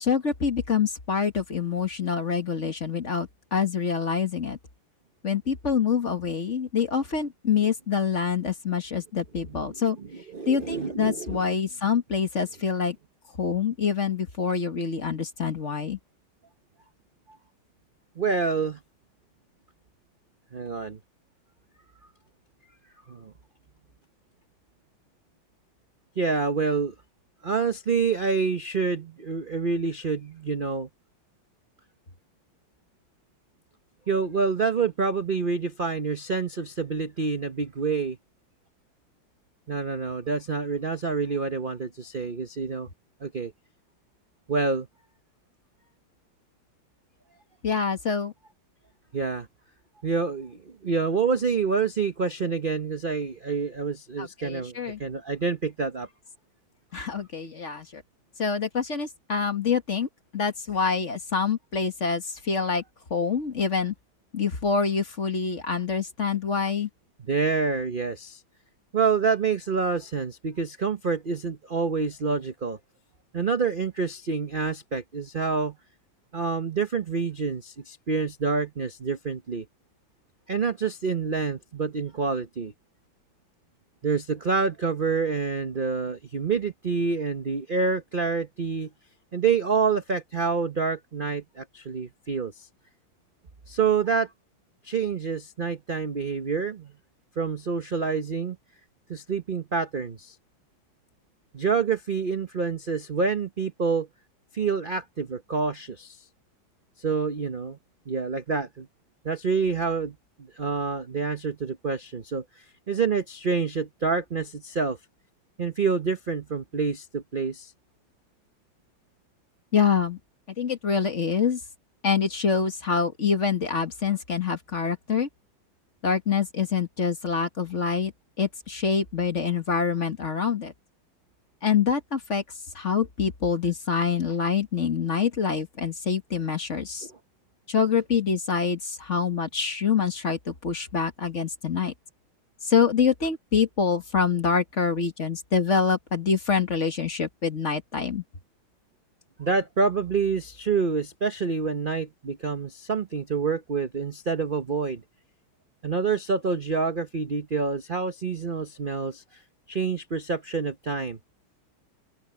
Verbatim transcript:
Geography becomes part of emotional regulation without us realizing it. When people move away, they often miss the land as much as the people. So, do you think that's why some places feel like home even before you really understand why? Well, hang on. Yeah, well, honestly, I should, I really should, you know, you well, that would probably redefine your sense of stability in a big way. No, no, no, that's not, re- that's not really what I wanted to say, because you know, okay, well, Yeah, so yeah, you know, yeah. What was the what was the question again? Because I, I, I was, it was kind okay, of, I sure. kind of, I didn't pick that up. Okay, yeah, sure. So the question is, um, do you think that's why some places feel like home even before you fully understand why? There, yes. Well, that makes a lot of sense because comfort isn't always logical. Another interesting aspect is how um, different regions experience darkness differently, and not just in length but in quality. There's the cloud cover and the humidity and the air clarity, and they all affect how dark night actually feels. So that changes nighttime behavior from socializing to sleeping patterns. Geography influences when people feel active or cautious. So, you know, yeah, like that. That's really how uh, the answer to the question. So, isn't it strange that darkness itself can feel different from place to place? Yeah, I think it really is. And it shows how even the absence can have character. Darkness isn't just lack of light, it's shaped by the environment around it. And that affects how people design lighting, nightlife, and safety measures. Geography decides how much humans try to push back against the night. So, do you think people from darker regions develop a different relationship with nighttime? That probably is true, especially when night becomes something to work with instead of avoid. Another subtle geography detail is how seasonal smells change perception of time.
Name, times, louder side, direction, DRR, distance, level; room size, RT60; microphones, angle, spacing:
voice 1, 0.0-4.6 5.2-10.0 10.5-13.0 13.4-16.0 47.6-48.3 54.2-55.0 56.9-58.0 58.4-60.1 60.3-62.8 63.1-63.9 64.3-66.9 119.7-120.2 120.6-121.6 122.0-125.3 126.0-128.1 128.4-130.7 131.6-132.4 132.8-137.1 137.7-141.9 142.7-148.2, left 6 dB, 35° left, 1.8 m, -26 dB
voice 2, 9.4-11.5 18.2-18.8 20.5-21.0 23.1-23.3 26.2-26.9 27.4-30.9 34.1-38.2 39.7-42.9 43.2-43.5 44.5-44.9 49.1-49.5 50.0-56.1 67.3-68.4 68.9-72.8 73.3-75.8 76.3-79.7 80.5-82.7 84.0-88.9 89.3-92.7 93.7-94.3 94.8-96.9 97.4-98.6 99.1-100.3 101.5-104.1 104.5-106.2 107.0-107.8 108.1-108.9 109.2-115.0 115.6-117.7 137.1-137.2 149.4-155.0 155.8-159.4 159.7-161.2, right 5 dB, 40° right, 0.7 m, -27 dB
open air
omnidirectional pair, 2.2 m